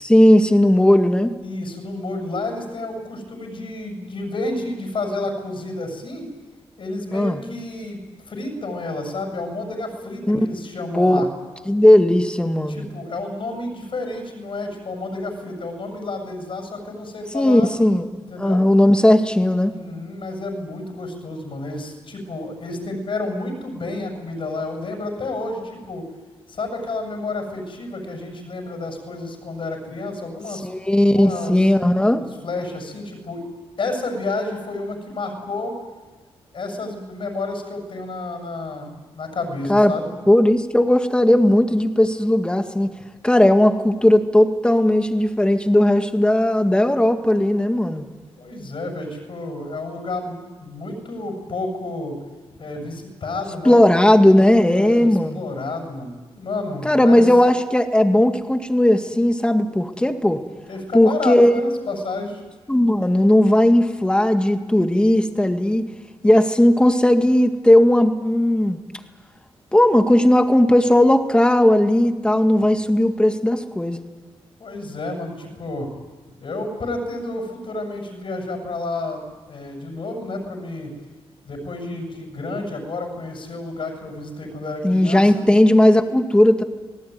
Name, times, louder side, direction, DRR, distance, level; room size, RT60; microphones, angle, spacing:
voice 1, 0.0-1.3 7.1-7.4 10.3-10.4 11.0-11.2 11.7-12.8 17.3-18.1 18.4-19.7 30.6-32.2 39.7-39.9 40.3-42.9 43.2-48.1 53.6-55.4 56.8-60.4 60.9-61.6 62.7-65.8 66.2-68.8 69.7-74.0 84.8-86.6, left 1 dB, 10° left, 6 dB, 1.9 m, -16 dB
voice 2, 1.4-6.2 6.8-11.3 12.7-17.7 18.3-18.6 19.7-26.1 26.5-30.7 31.1-31.6 32.4-33.5 33.8-35.7 36.5-40.1 48.4-52.2 52.6-53.8 54.7-57.3 60.7-62.4 74.6-75.9 76.4-80.9 81.4-85.4, left 2 dB, 55° left, 3 dB, 7.2 m, -30 dB
26.5 x 19.0 x 9.6 m, 1.3 s
cardioid pair, 110°, 11 cm